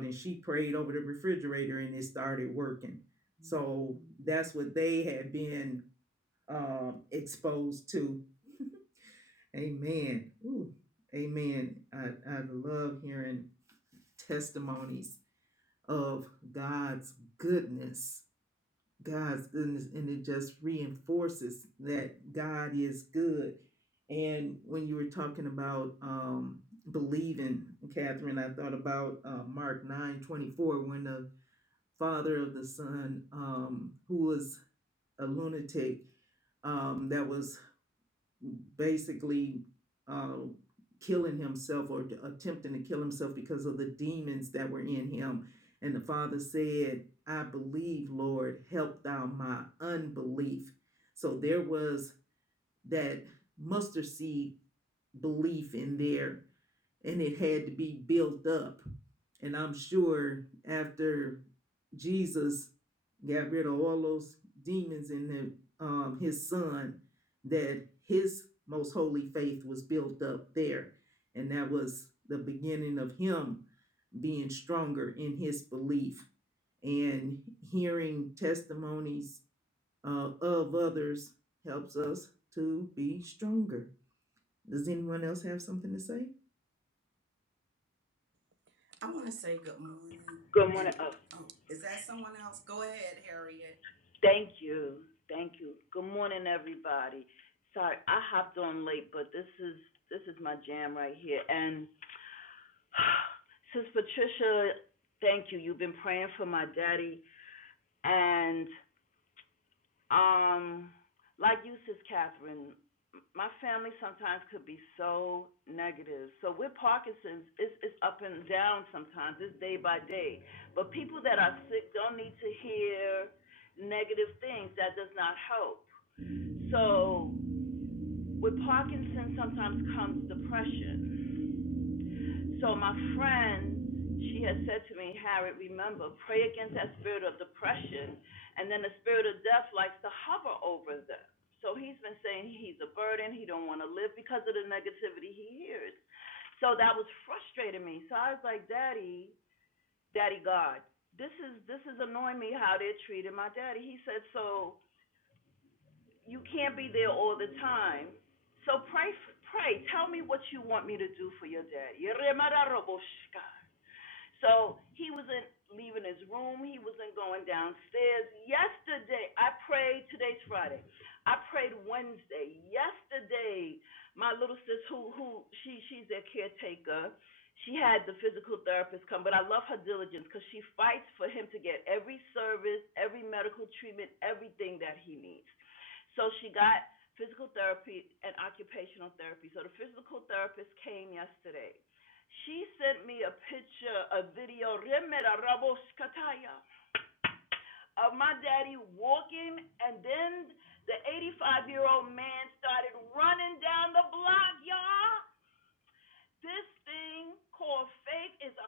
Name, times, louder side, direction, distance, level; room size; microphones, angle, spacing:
voice 1, 0.0-3.0 3.4-5.8 6.5-8.2 8.6-8.7 9.0-9.2 9.5-10.7 11.1-13.4 14.2-15.1 15.9-18.2 19.0-23.5 24.1-26.6 26.9-31.2 32.0-34.5 35.2-36.0 36.6-37.7 38.4-39.6 40.1-40.5 41.0-45.4 45.8-50.6 51.2-52.1 52.8-53.3 53.6-54.5 55.2-56.4 57.0-58.9 59.4-61.4 61.9-62.6 63.2-64.2 64.6-65.5 65.8-66.9 67.4-67.8 68.1-68.4 68.7-70.9 71.3-71.9 72.3-73.6 74.1-76.2 76.8-77.3 77.6-79.3 80.0-81.3 81.6-82.3 82.6-83.9 84.6-86.3, equal, 15° right, 0.9 m, -35 dB
voice 2, 89.0-90.4 90.7-90.9 91.3-93.8, right 3 dB, 55° right, 0.9 m, -42 dB
voice 3, 90.5-91.1 91.9-92.0 94.2-97.2 97.7-99.8 100.1-102.7 102.9-103.4 103.7-104.8 105.2-107.7 108.0-108.8 110.1-110.9 111.4-112.7 113.3-125.7 126.3-126.4 126.7-127.3 128.4-131.0 132.1-133.8 134.2-141.2 141.6-149.3 150.1-150.8 151.2-154.7 156.3-158.2 158.6-163.6 163.9-177.1 177.6-185.4 185.7-186.8 187.2-191.7 192.3-196.6 196.9-205.2 206.4-208.6, left 4 dB, 40° left, 0.5 m, -34 dB
sound 1, 126.2-134.7, right 3 dB, 35° right, 0.4 m, -37 dB
7.6 x 2.9 x 5.0 m
head